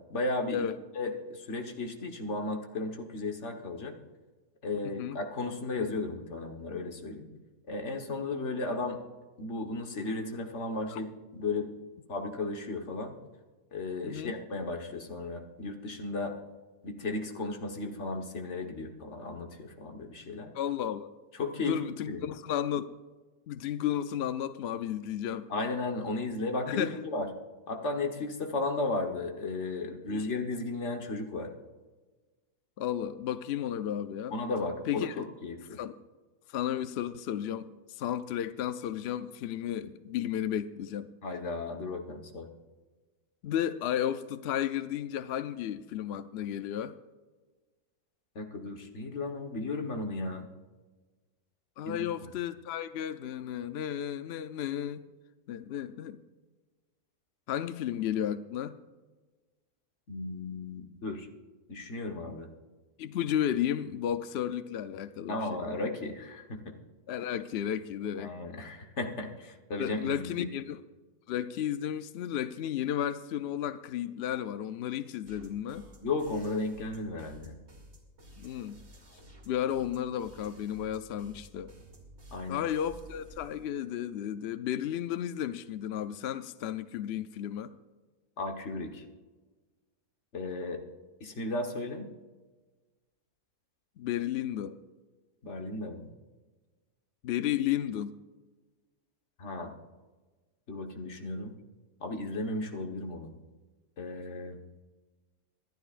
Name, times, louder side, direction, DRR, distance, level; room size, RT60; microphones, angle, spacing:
voice 1, 0.1-0.6 0.9-3.9 4.6-7.3 7.7-9.0 9.4-11.7 12.1-13.1 13.7-16.4 16.8-20.5 21.4-22.2 25.5-27.3 27.7-31.5 34.3-35.8 41.2-42.5 48.3-50.5 51.8-52.1 60.1-61.3 61.7-62.5 65.3-66.6 68.2-70.5 76.0-77.5 82.3-82.6 88.4-89.0 90.3-90.8 91.2-92.1 95.4-96.1 99.4-99.7 100.7-101.5 102.0-103.3 104.0-104.6, left 2 dB, 50° left, 3 dB, 1.6 m, -35 dB
voice 2, 4.8-5.2 10.9-11.0 14.0-14.4 20.5-21.1 21.6-22.9 23.5-25.5 26.7-27.0 30.1-30.3 32.8-34.3 34.9-35.3 35.8-36.0 36.5-41.1 43.4-46.9 51.8-55.0 55.5-56.2 57.5-58.8 62.3-62.4 63.0-65.6 67.1-68.3 69.8-70.8 71.3-75.9 78.4-78.8 79.5-81.7 82.5-87.7 94.0-94.8 97.2-98.1, left 10 dB, 75° left, 12 dB, 0.6 m, -33 dB
sound 1, 75.3-83.7, equal, 45° right, 3.0 m, -53 dB
25.5 x 12.0 x 2.5 m, 1.3 s
omnidirectional pair, 1.7 m